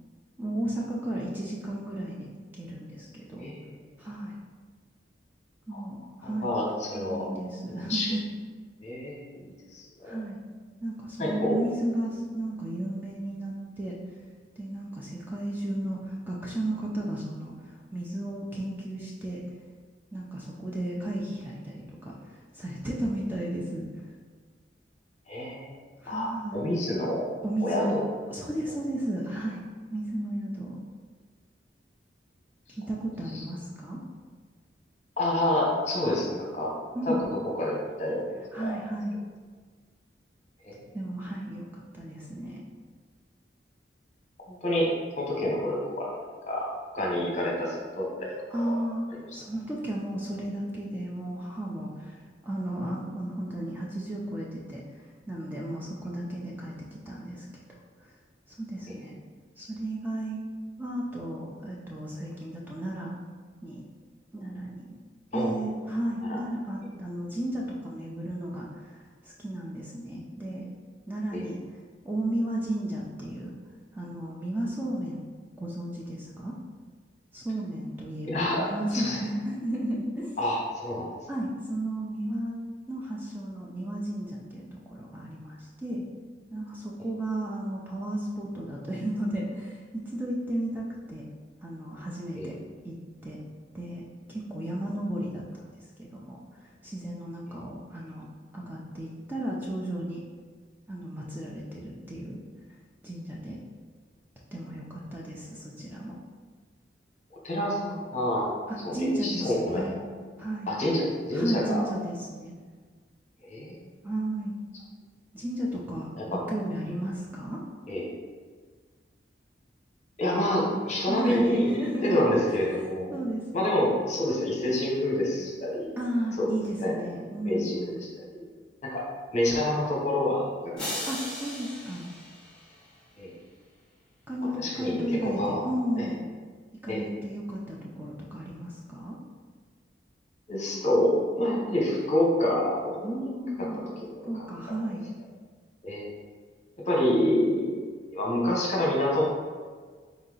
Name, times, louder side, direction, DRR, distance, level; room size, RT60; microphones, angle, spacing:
voice 1, 0.4-2.3 2.6-3.5 4.0-4.3 5.7-6.5 6.9-8.2 10.0-10.4 10.8-14.0 14.6-19.4 20.1-21.7 22.0-23.9 26.0-26.6 27.4-28.0 28.3-29.6 29.9-30.8 32.7-34.0 36.9-37.3 38.5-39.2 40.9-42.6 48.5-49.1 49.3-54.8 55.3-57.5 58.0-58.1 58.6-59.2 59.6-60.4 60.8-63.1 63.6-63.8 64.3-65.0 65.3-70.6 71.1-71.6 72.0-73.5 73.9-75.2 75.6-76.5 77.3-80.4 81.3-82.6 82.9-84.6 84.9-86.0 86.5-89.8 90.1-91.2 91.6-92.5 92.8-92.9 93.2-93.4 93.7-94.0 94.3-95.6 96.0-98.3 98.5-100.2 100.9-102.4 103.0-103.6 104.5-106.2 108.7-110.0 110.4-110.8 111.3-112.5 114.0-114.5 115.3-117.6 121.1-122.8 123.1-123.7 126.0-128.0 131.0-132.1 134.3-136.2 136.8-139.2 143.0-143.9 144.3-145.0, right 1 dB, 10° right, -4 dB, 0.4 m, -33 dB
voice 2, 6.2-7.3 7.7-8.1 8.8-10.2 11.2-11.6 25.3-25.8 26.1-27.2 27.6-28.1 35.2-36.7 37.1-37.2 37.5-38.7 44.5-44.9 45.2-46.7 46.9-48.3 48.5-48.8 49.1-49.2 65.3-65.5 66.3-66.4 71.3-71.4 78.2-79.2 80.4-81.1 92.4-92.5 107.4-108.5 108.8-108.9 109.2-109.9 110.7-111.8 113.5-113.8 116.2-116.4 117.9-118.1 120.2-121.7 122.0-123.1 123.5-125.9 126.4-126.5 126.8-126.9 127.4-127.8 128.2-128.4 128.8-129.0 129.3-130.8 133.2-133.3 134.6-135.6 136.0-136.1 136.9-137.0 140.5-143.1 144.0-144.4 145.8-146.1 146.8-147.8 148.1-149.2, left 1 dB, 40° left, -2 dB, 0.9 m, -27 dB
sound 1, 130.8-133.1, left 1 dB, 5° left, 0.8 m, -37 dB
4.0 x 2.7 x 3.8 m, 1.5 s
head